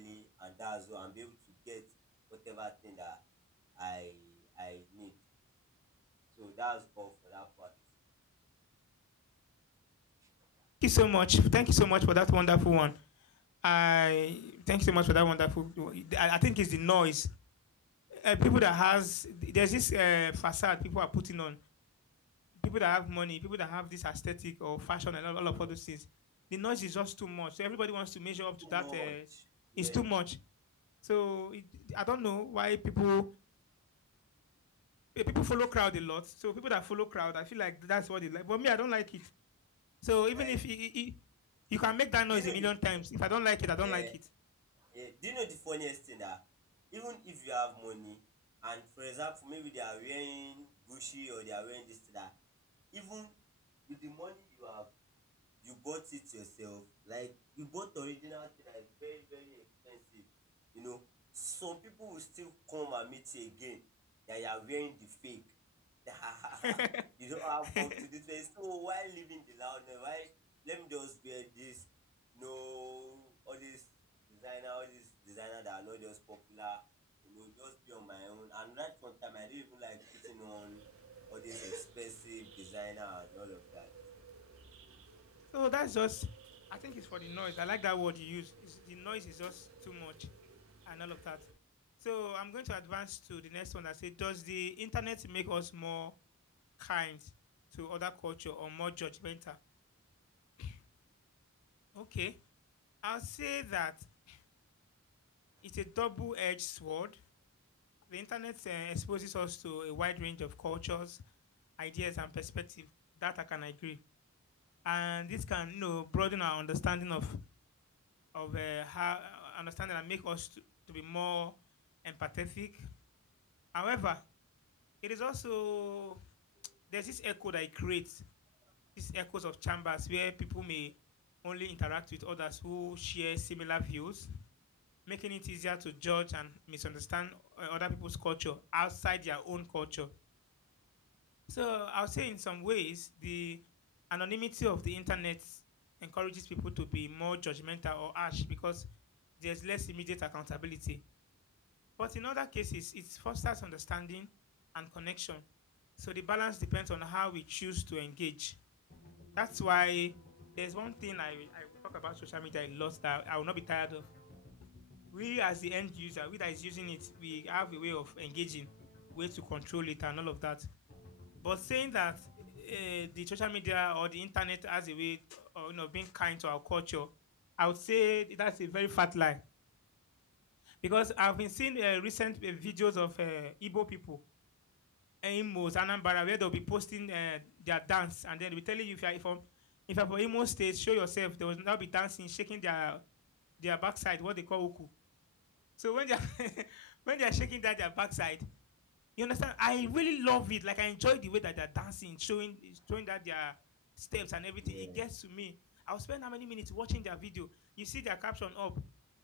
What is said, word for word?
easily, and that's why I'm able to get whatever thing that I I need. So that's all for that part. Thank you so much. Thank you so much for that wonderful one. I thank you so much for that wonderful. I, I think it's the noise. Uh, people that has there's this uh, facade people are putting on. People that have money, people that have this aesthetic or fashion and all, all of all those things. The noise is just too much. So everybody wants to measure up to that. Uh, it's yeah. too much. So it, I don't know why people people follow crowd a lot. So people that follow crowd, I feel like that's what they like. But me, I don't like it. So even if it, it, it, you can make that noise a million times, if I don't like it, I don't yeah. like it. Yeah. Do you know the funniest thing that even if you have money, and for example, maybe they are wearing Gucci or they are wearing this to that, even with the money you have, you bought it yourself. Like you bought the original thing that is very, very expensive. You know, some people will still come and meet you again that you are wearing the fake. You don't have come to this place. So why living the loudness? Why let me just wear this? No, all this designer, all this designer that are not just popular. You know, just be on my own. And right from time, I don't even like putting on all this expensive designer and all of that. So that's just, I think it's for the noise. I like that word you use. It's, the noise is just too much and all of that. So I'm going to advance to the next one that says, does the internet make us more kind to other culture or more judgmental? Okay. I'll say that it's a double-edged sword. The internet uh, exposes us to a wide range of cultures, ideas, and perspectives. That I can agree. And this can, you know, broaden our understanding of, of uh, how understanding and make us to, to be more empathetic. However, it is also there's this echo that it creates, these echoes of chambers where people may only interact with others who share similar views, making it easier to judge and misunderstand uh, other people's culture outside their own culture. So I'll say in some ways the anonymity of the internet encourages people to be more judgmental or harsh because there's less immediate accountability. But in other cases, it fosters understanding and connection. So the balance depends on how we choose to engage. That's why there's one thing I, I talk about social media a lot that I will not be tired of. We as the end user, we that is using it, we have a way of engaging, way to control it and all of that. But saying that uh, the social media or the internet has a way of you know, being kind to our culture, I would say that's a very fat lie. Because I've been seeing uh, recent uh, videos of uh, Igbo people in Imo, Anambra, where they'll be posting uh, their dance, and then they'll be telling you if you're from, if you're from Imo State, show yourself. They will now be dancing, shaking their their backside, what they call uku. So when they're when they're shaking that their backside, you understand? I really love it. Like I enjoy the way that they're dancing, showing showing that their steps and everything. Yeah. It gets to me. I'll spend how many minutes watching their video. You see their caption up.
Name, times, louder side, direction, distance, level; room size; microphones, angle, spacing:
voice 1, 0.0-1.4 1.7-1.8 2.3-3.2 3.8-5.1 6.4-7.7 25.5-25.7 28.3-29.4 29.7-30.0 40.4-40.6 42.3-42.7 43.8-44.2 44.8-46.4 46.9-48.2 48.6-52.3 52.9-53.3 53.9-54.9 55.6-60.2 60.7-61.0 61.3-63.8 64.3-65.4 66.1-66.8 67.2-70.3 70.6-71.8 72.3-73.9 74.3-76.8 77.2-80.8 81.3-83.9 126.6-126.8 204.6-205.0, right 2 dB, 15° right, 0.4 m, -46 dB
voice 2, 10.8-13.0 13.6-17.3 18.1-21.6 22.6-26.0 26.5-29.3 29.8-30.4 31.0-33.2 35.2-39.3 40.0-41.1 41.7-44.0 66.6-67.0 67.8-68.0 85.5-86.3 86.7-90.3 90.9-91.4 92.0-96.1 96.8-97.2 97.7-99.6 100.6-100.8 101.9-102.3 103.0-103.9 104.3-104.4 105.7-107.1 108.1-111.2 111.8-112.9 113.2-114.0 114.8-117.4 118.3-120.6 120.9-121.5 122.0-122.9 123.7-124.2 125.0-126.2 126.9-128.2 129.0-130.9 131.4-134.4 135.1-140.1 141.5-143.6 144.1-145.6 146.0-148.9 149.4-151.0 152.0-154.3 154.7-155.4 156.0-158.5 159.4-160.1 160.6-164.0 165.1-168.7 169.1-170.7 171.4-172.2 172.5-177.1 177.6-179.4 180.8-184.2 185.2-189.4 189.9-193.0 193.6-194.9 195.8-198.4 199.2-203.5 204.0-205.5 205.9-207.5 207.8-208.8, left 9 dB, 75° left, 0.3 m, -34 dB
sound 1, 80.5-91.5, right 5 dB, 65° right, 0.7 m, -57 dB
sound 2, 158.9-173.3, left 2 dB, 40° left, 0.7 m, -57 dB
3.4 x 3.1 x 3.8 m
head